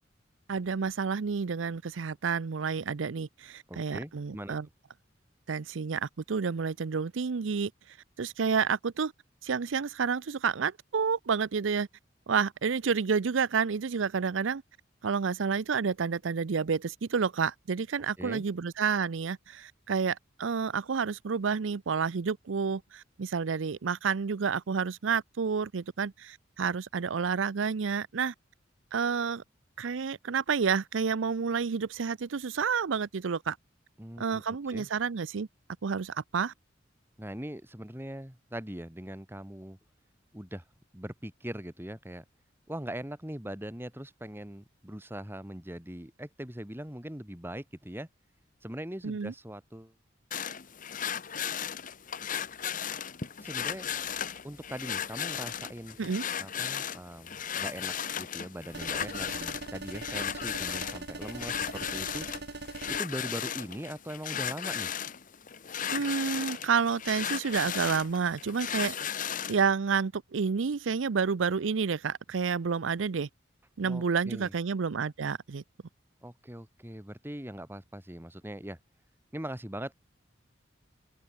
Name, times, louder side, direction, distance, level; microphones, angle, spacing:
voice 1, 0.5-4.7 5.5-7.7 8.2-9.1 9.4-11.9 12.3-14.6 15.0-28.3 28.9-29.4 29.8-33.6 34.2-35.5 35.8-36.5 49.0-49.3 56.0-56.2 65.9-69.0 69.5-73.3 73.8-75.6, right 5 dB, 90° right, 0.6 m, -29 dB
voice 2, 3.7-4.6 18.2-18.4 34.0-34.4 34.7-34.9 37.2-39.8 40.3-40.6 40.9-42.2 42.7-48.1 48.6-49.9 53.4-53.9 54.4-56.1 56.4-62.3 62.9-64.9 73.8-74.5 76.2-78.8 79.3-79.9, right 1 dB, 10° right, 2.4 m, -41 dB
Bed Creak Slow, 50.3-69.6, left 8 dB, 45° left, 1.1 m, -35 dB
sound 1, 58.7-63.0, right 3 dB, 60° right, 2.4 m, -41 dB
head